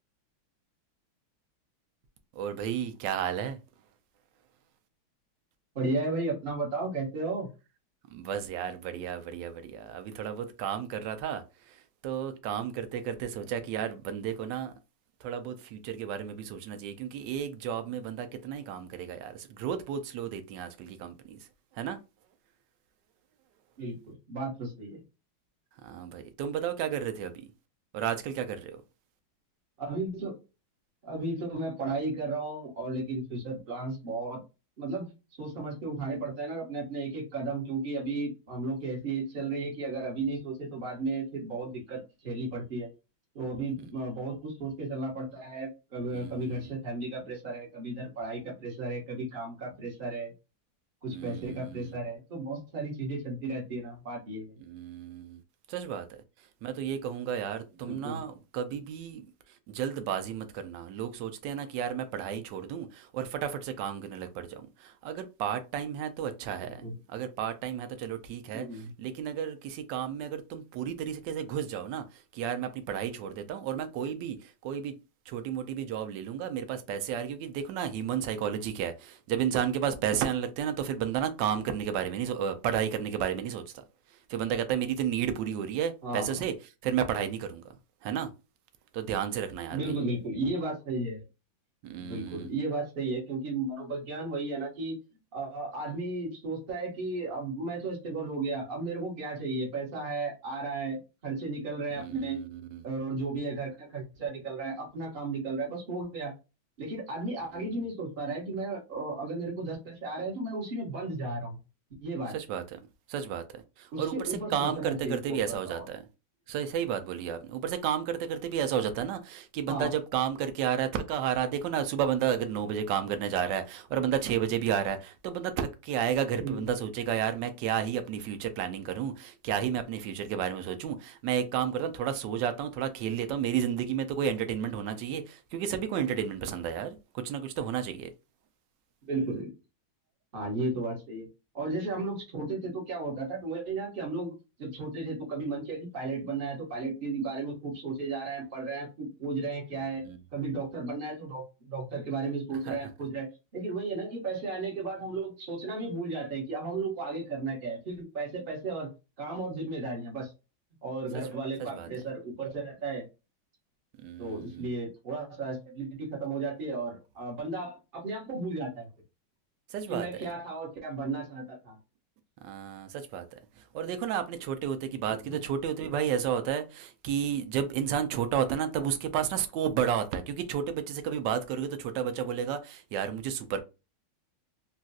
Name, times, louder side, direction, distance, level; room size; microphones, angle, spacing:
voice 1, 2.4-3.6 8.1-14.7 15.2-21.4 21.7-22.0 25.8-27.5 27.9-28.8 43.8-43.9 46.1-46.6 51.1-52.0 54.6-55.4 55.7-56.2 56.6-59.3 59.7-66.8 67.1-75.0 75.3-83.8 84.3-86.5 86.8-87.6 88.0-88.3 88.9-89.8 91.8-92.5 102.0-102.8 107.6-107.7 112.3-112.8 113.1-116.0 116.5-138.1 150.0-150.2 152.6-152.8 161.1-161.3 161.6-161.9 164.0-164.7 169.7-170.3 172.4-183.6, right 9 dB, 75° right, 1.1 m, -32 dB
voice 2, 5.7-7.5 23.8-25.0 29.8-30.4 31.0-34.4 34.8-42.9 43.3-50.3 51.0-54.6 57.8-58.2 66.6-66.9 68.5-68.9 86.0-86.4 89.7-91.2 92.0-95.0 95.3-102.4 102.8-106.3 106.8-111.6 112.0-112.3 113.9-115.8 119.7-119.9 126.4-126.7 137.6-137.7 139.1-139.5 140.3-141.3 141.5-150.0 150.3-153.3 153.5-158.9 159.2-160.3 160.8-163.1 164.2-168.9 169.9-171.8 175.1-175.4, right 3 dB, 30° right, 1.2 m, -34 dB
4.0 x 2.4 x 2.3 m
omnidirectional pair, 2.3 m